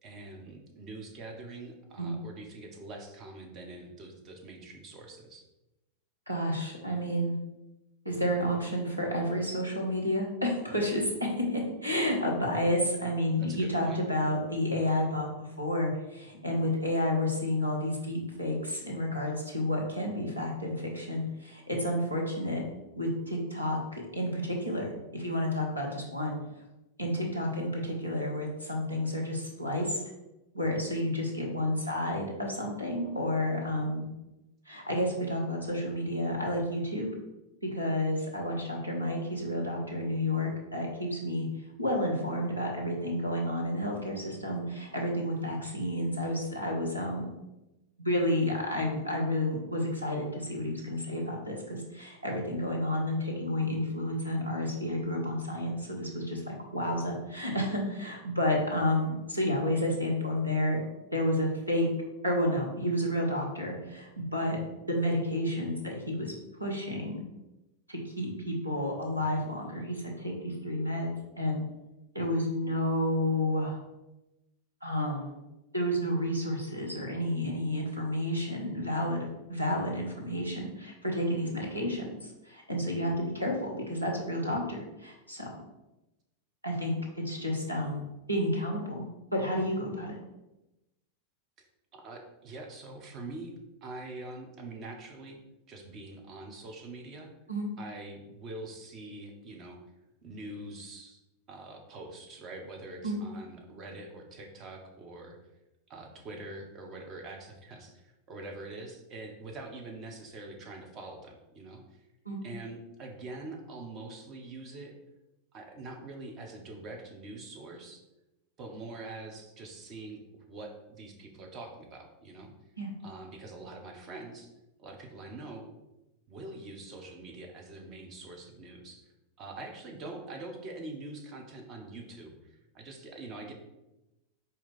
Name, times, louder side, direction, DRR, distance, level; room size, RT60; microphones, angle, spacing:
voice 1, 0.0-5.4 13.4-14.0 91.9-95.4 95.7-97.3 97.8-99.8 100.2-101.2 101.5-105.4 105.9-112.1 112.4-114.9 115.5-118.0 118.6-122.5 123.0-124.5 124.8-125.7 126.3-129.1 129.4-133.5, right 2 dB, 35° right, 2 dB, 0.9 m, -44 dB
voice 2, 6.3-7.3 8.0-15.3 15.6-22.6 22.9-26.4 27.0-30.0 30.5-34.1 34.7-37.1 37.7-41.5 41.8-47.4 48.0-60.8 61.1-61.8 62.2-64.6 64.9-67.2 67.9-71.1 71.4-71.6 72.1-73.8 74.8-75.3 75.7-85.6 86.6-87.0 87.2-89.0 89.3-90.2 97.5-97.7 103.0-103.2 112.2-112.4 122.8-122.9, left 1 dB, 90° right, -1 dB, 1.0 m, -30 dB
4.3 x 2.7 x 4.1 m, 0.97 s
figure-of-eight pair, 90°, 0 cm